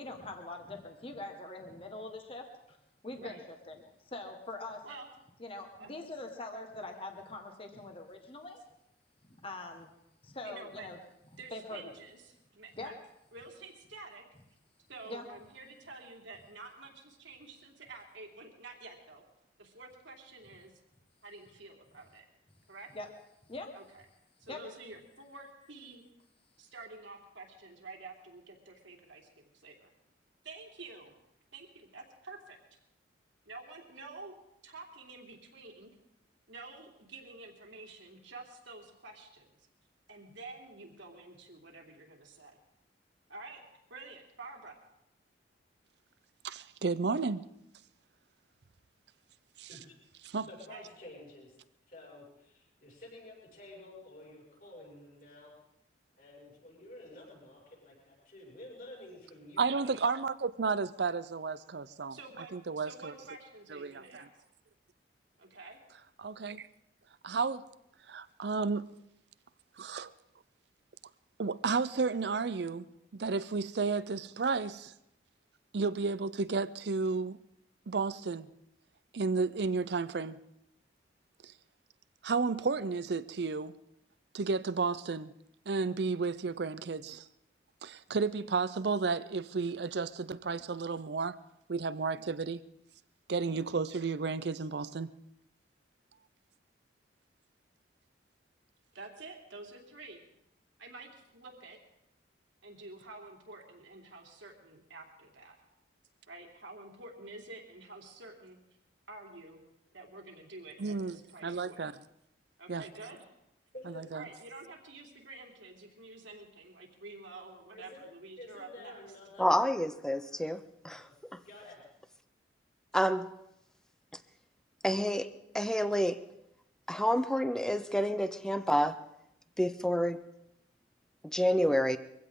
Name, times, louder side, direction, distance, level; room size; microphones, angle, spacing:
voice 1, 0.0-2.8 3.0-3.4 3.7-4.8 5.4-8.6 9.4-9.9 10.2-11.0 11.5-11.8 12.7-12.9 15.0-15.3 22.9-23.1 23.5-23.7 24.5-24.6, left 2 dB, 30° left, 1.5 m, -43 dB
voice 2, 10.4-10.9 11.4-12.9 13.3-14.2 14.9-19.2 19.6-20.7 21.2-22.2 22.7-22.9 23.7-24.0 24.4-26.0 26.6-29.9 30.4-31.1 31.5-32.8 33.4-34.4 34.6-36.0 36.5-39.5 40.1-42.6 43.3-43.6 43.9-44.8 50.7-50.9 62.1-64.3 65.4-65.8 98.9-100.2 100.8-101.8 102.6-105.6 106.3-108.6 109.1-109.6 109.9-111.9 112.6-113.3 114.1-119.0, right 3 dB, 90° right, 3.1 m, -49 dB
voice 3, 46.4-47.4 49.6-49.7 50.3-50.5 59.6-62.2 62.5-63.1 63.7-64.3 66.2-66.7 67.2-67.6 68.1-68.9 69.8-70.1 71.4-72.9 73.1-74.9 75.7-77.4 77.9-78.5 79.1-80.4 81.4-81.5 82.2-83.7 84.3-85.3 85.7-87.3 87.8-91.4 91.7-92.6 93.3-95.1 110.8-111.9 112.7-112.8 114.0-114.2, right 4 dB, 60° right, 0.5 m, -32 dB
voice 4, 50.5-51.5 51.9-55.5 56.2-59.9 63.1-63.2 113.7-114.1 117.7-118.0 118.4-119.5 120.9-121.1 121.4-121.8, left 1 dB, 50° left, 6.4 m, -50 dB
voice 5, 119.4-121.1 122.9-123.3 124.8-126.2 126.9-129.1 129.6-130.2 131.2-132.0, equal, 5° left, 0.5 m, -29 dB
23.5 x 16.0 x 3.8 m
head